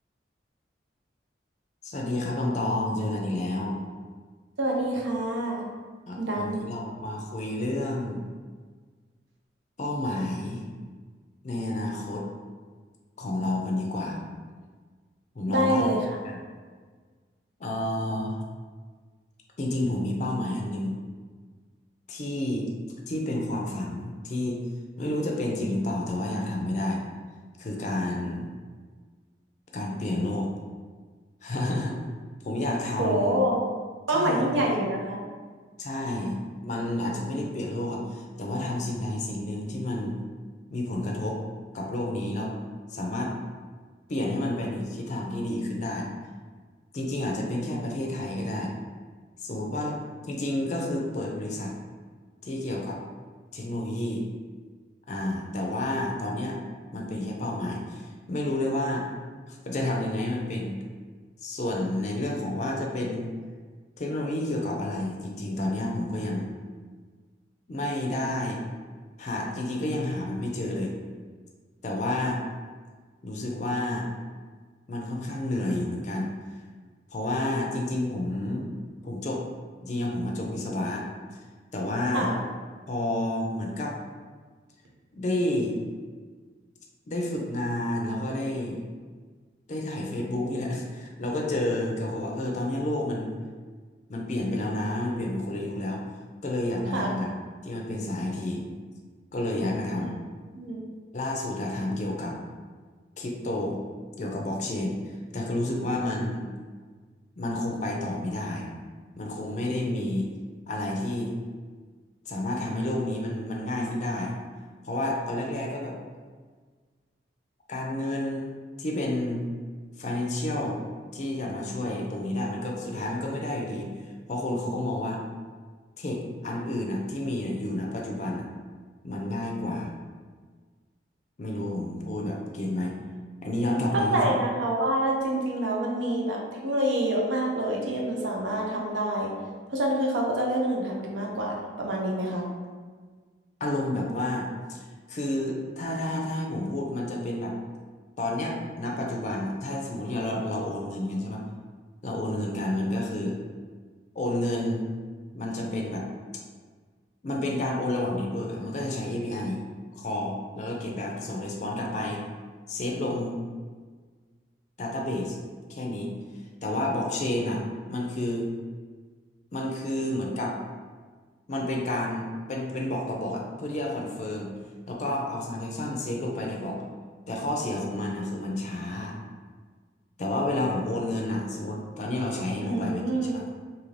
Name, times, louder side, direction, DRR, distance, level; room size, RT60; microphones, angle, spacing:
voice 1, 1.8-3.8 6.1-8.2 9.8-10.6 11.4-12.2 13.2-14.2 15.4-15.9 16.2-16.4 17.6-18.4 19.6-21.0 22.1-22.7 23.1-24.6 25.0-27.0 27.6-28.5 29.7-30.5 31.4-32.0 32.4-33.4 34.1-34.7 35.8-40.2 40.7-41.4 41.7-42.5 42.9-43.3 44.1-46.1 46.9-48.7 49.4-50.0 50.2-51.7 52.4-53.0 53.5-54.2 55.1-56.6 56.9-59.1 59.5-60.8 61.4-63.3 64.0-66.5 67.7-68.6 69.2-70.9 71.8-72.4 73.2-74.1 74.9-76.3 77.1-78.7 79.0-79.4 79.8-81.1 81.7-82.3 82.9-84.0 85.1-85.8 87.1-88.8 89.7-93.4 94.1-96.1 96.4-97.3 97.6-98.7 99.3-100.1 101.1-102.3 103.2-103.8 104.2-106.5 107.4-108.7 109.2-110.3 110.7-111.4 112.3-114.4 114.8-116.0 117.7-118.5 118.8-119.5 120.0-120.8 121.1-125.2 126.0-128.5 129.0-129.9 131.4-133.0 133.4-134.3 143.6-147.5 148.2-151.4 152.0-153.4 154.2-154.8 155.3-156.0 157.2-159.7 159.9-162.2 162.7-163.4 164.8-165.4 165.7-166.1 166.6-168.5 169.5-170.6 171.5-174.5 174.9-176.8 177.3-179.2 180.2-183.4, left 1 dB, 40° left, -1 dB, 0.4 m, -30 dB
voice 2, 4.6-5.6 6.2-6.6 15.5-16.0 33.0-33.6 34.1-35.2 82.1-82.3 96.9-97.1 100.5-100.8 133.9-139.3 139.7-142.5 182.6-183.4, right 1 dB, 85° right, -1 dB, 0.6 m, -26 dB
2.7 x 2.5 x 3.1 m, 1.5 s
head